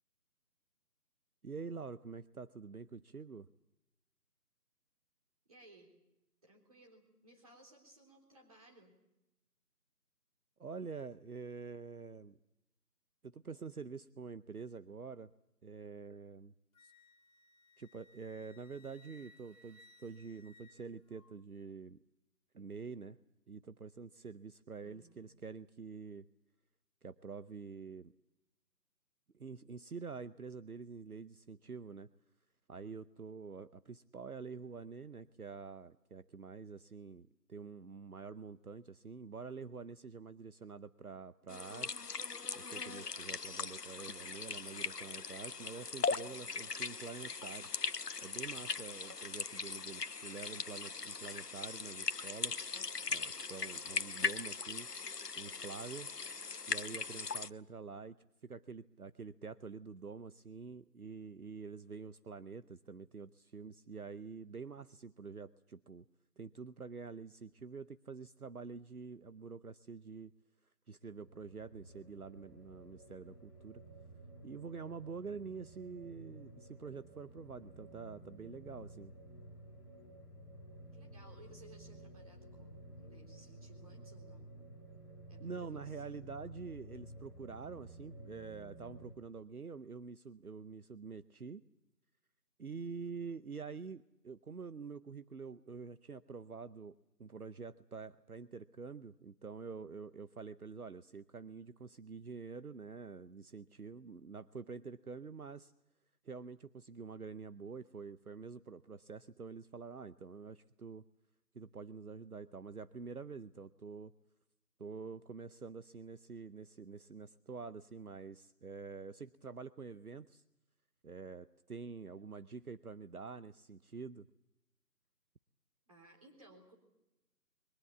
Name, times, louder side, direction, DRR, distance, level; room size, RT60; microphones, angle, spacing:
voice 1, 1.4-3.5 10.6-12.4 13.2-15.3 15.6-16.5 16.8-16.9 17.8-22.0 22.5-23.2 23.5-26.3 27.0-28.1 29.3-32.1 32.7-42.0 42.5-47.7 48.2-52.6 53.1-54.9 55.4-56.1 56.7-58.2 58.4-66.0 66.4-70.3 70.9-73.8 74.4-79.1 85.4-91.6 92.6-105.7 106.2-111.0 111.5-114.1 114.8-120.4 121.0-124.3, right 5 dB, 65° right, 15 dB, 0.8 m, -47 dB
voice 2, 5.5-5.9 6.4-8.9 24.8-25.3 80.9-84.5 85.3-86.0 125.9-126.7, right 1 dB, 20° right, -1 dB, 3.6 m, -61 dB
Wind instrument woodwind instrument, 16.7-21.3, left 1 dB, 55° left, 2.6 m, -63 dB
sound 1, 41.5-57.5, left 5 dB, 75° left, 1.0 m, -40 dB
sound 2, 71.1-89.1, right 1 dB, 15° left, 2.5 m, -53 dB
22.5 x 20.0 x 8.4 m, 0.88 s
figure-of-eight pair, 165°, 48 cm